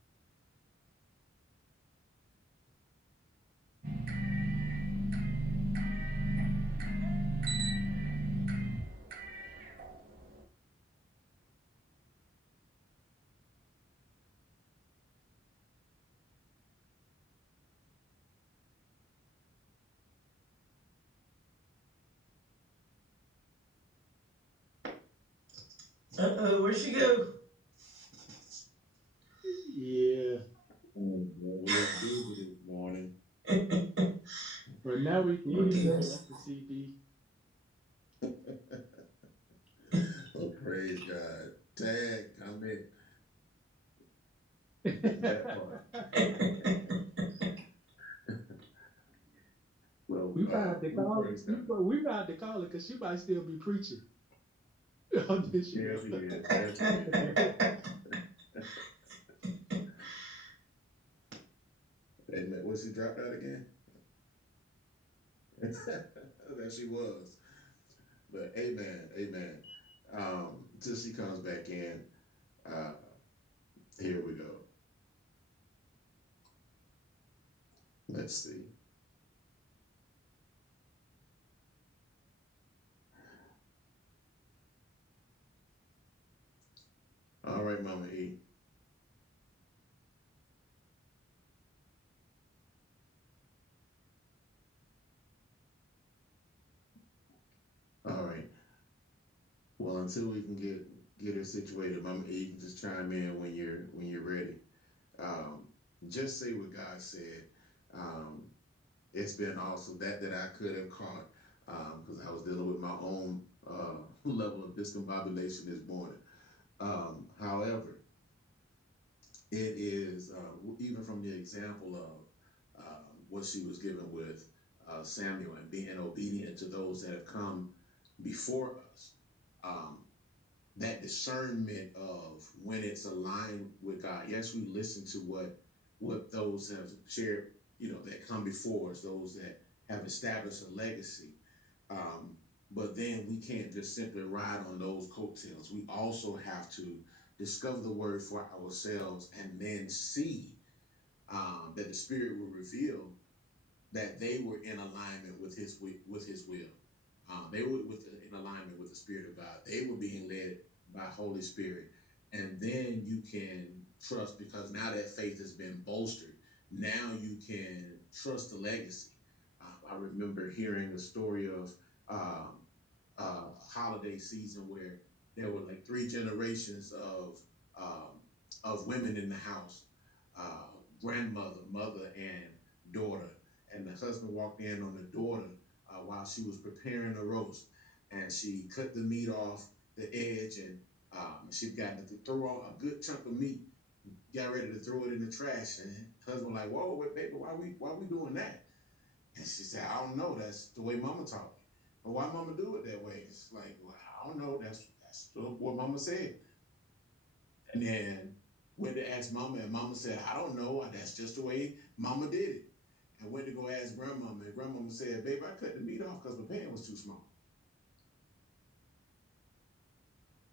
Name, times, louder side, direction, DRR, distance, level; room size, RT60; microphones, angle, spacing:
sound 1, 3.8-10.4, right 1 dB, 50° right, 0.8 m, -34 dB
voice 1, 26.1-27.4 27.9-28.6 31.7-32.2 33.4-34.6 35.5-36.2 39.9-40.1 46.1-47.5 56.5-57.7 58.1-58.2 58.6-58.9 59.4-60.5, right 1 dB, 75° right, -6 dB, 1.5 m, -31 dB
voice 2, 29.4-30.4 34.8-36.2 36.5-36.9 44.8-45.5 45.9-46.0 50.3-54.0 55.1-56.0 57.2-57.5, right 2 dB, 5° right, -4 dB, 0.5 m, -33 dB
voice 3, 30.9-33.1 34.7-34.8 38.2-38.8 39.8-42.8 45.0-45.6 48.0-48.9 50.1-51.6 55.7-57.1 58.5-58.6 60.0-60.1 62.3-63.6 65.6-67.7 68.3-72.0 72.6-73.0 74.0-74.6 78.1-78.7 83.1-83.5 87.4-88.3 98.0-98.6 99.8-104.6 105.2-105.7 106.0-107.4 107.9-108.5 109.1-118.0 119.5-122.2 122.8-124.4 124.8-127.6 128.2-129.1 129.6-130.0 130.8-135.5 136.0-137.4 137.8-139.5 139.9-141.3 141.9-142.3 142.7-150.5 151.3-153.1 153.9-156.7 157.3-160.5 160.9-161.8 162.3-166.3 166.7-169.0 169.6-171.7 172.1-172.6 173.2-174.9 175.4-177.4 177.7-178.2 178.6-179.8 180.3-182.5 182.8-183.3 183.7-185.5 185.9-189.6 190.0-190.8 191.1-193.6 194.0-198.6 199.3-201.5 202.0-206.3 207.7-208.3 208.8-212.6 213.2-217.2, left 1 dB, 55° left, 0 dB, 0.8 m, -40 dB
6.2 x 2.4 x 3.3 m, 0.38 s
head